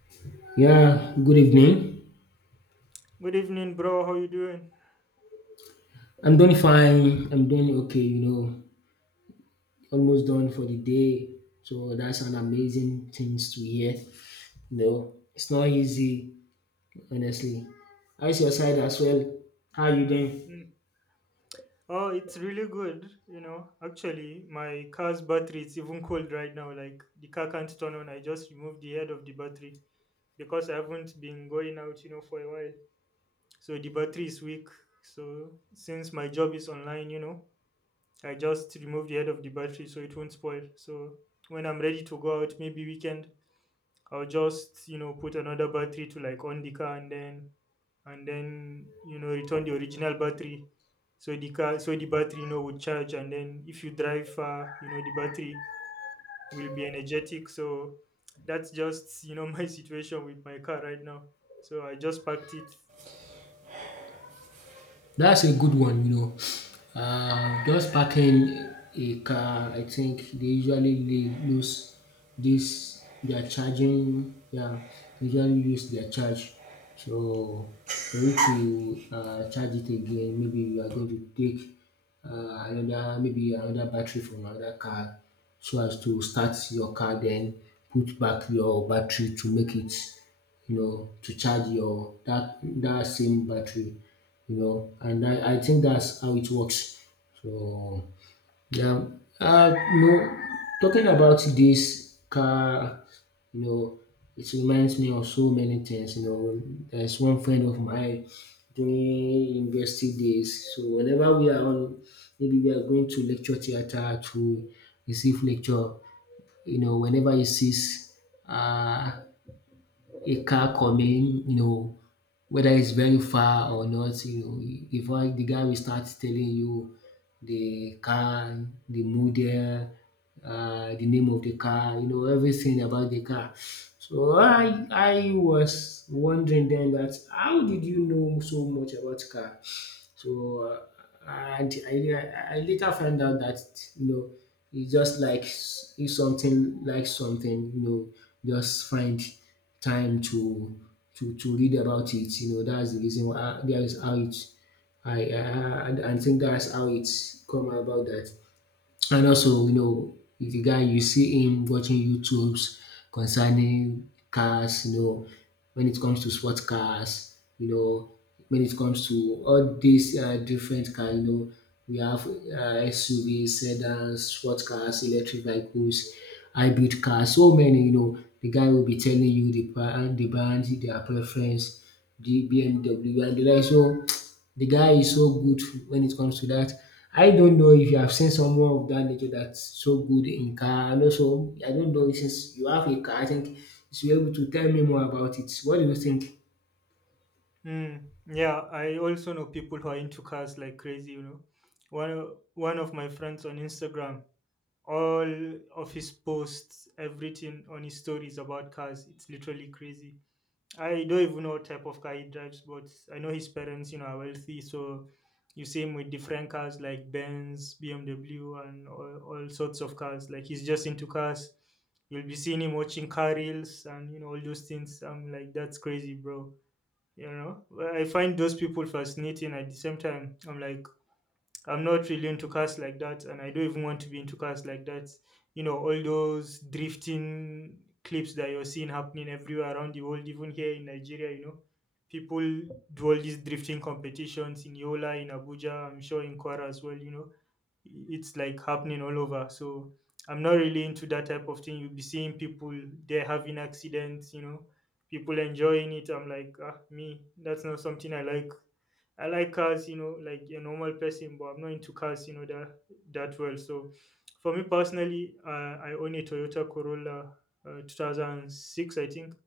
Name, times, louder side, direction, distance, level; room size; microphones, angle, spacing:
voice 1, 0.2-2.1 6.2-8.6 9.9-11.4 11.7-15.1 15.4-16.4 17.1-17.7 18.2-19.4 19.7-20.5 54.7-56.8 65.2-71.9 72.4-74.9 75.2-76.5 77.1-77.7 78.1-81.7 82.2-85.1 85.6-87.6 87.9-90.1 90.7-93.9 94.5-97.0 97.4-98.0 98.7-103.0 103.5-104.0 104.4-108.5 108.8-114.7 115.1-116.2 116.7-118.1 118.5-119.2 120.3-122.0 122.5-127.1 127.4-129.9 130.4-140.8 141.2-144.3 144.7-148.1 148.4-149.3 149.8-150.8 151.2-154.5 155.0-158.3 159.0-164.0 164.3-165.4 165.8-167.3 167.6-168.1 168.5-171.5 171.9-181.7 182.2-184.3 184.6-186.8 187.1-196.3, left 2 dB, 45° left, 0.9 m, -24 dB
voice 2, 3.2-4.6 20.5-20.6 21.5-21.6 21.9-29.7 30.4-32.7 33.7-34.8 35.0-35.5 35.8-37.4 38.2-40.6 40.9-41.1 41.5-43.3 44.1-47.4 48.1-50.6 51.2-55.6 56.5-57.9 58.4-61.2 61.7-62.6 119.1-119.3 120.1-120.4 197.6-198.0 198.3-201.4 201.9-204.2 204.9-209.0 209.3-210.1 210.7-212.8 213.1-215.0 215.6-221.5 222.1-226.5 227.2-230.8 231.7-235.0 235.6-237.8 238.0-241.5 242.1-247.2 247.9-249.8 250.3-254.6 255.1-258.4 259.2-262.7 263.1-263.8 264.4-267.3 267.6-269.3, equal, ahead, 1.1 m, -34 dB
sound 1, 62.9-81.0, right 3 dB, 35° right, 2.9 m, -41 dB
12.0 x 6.3 x 2.3 m
head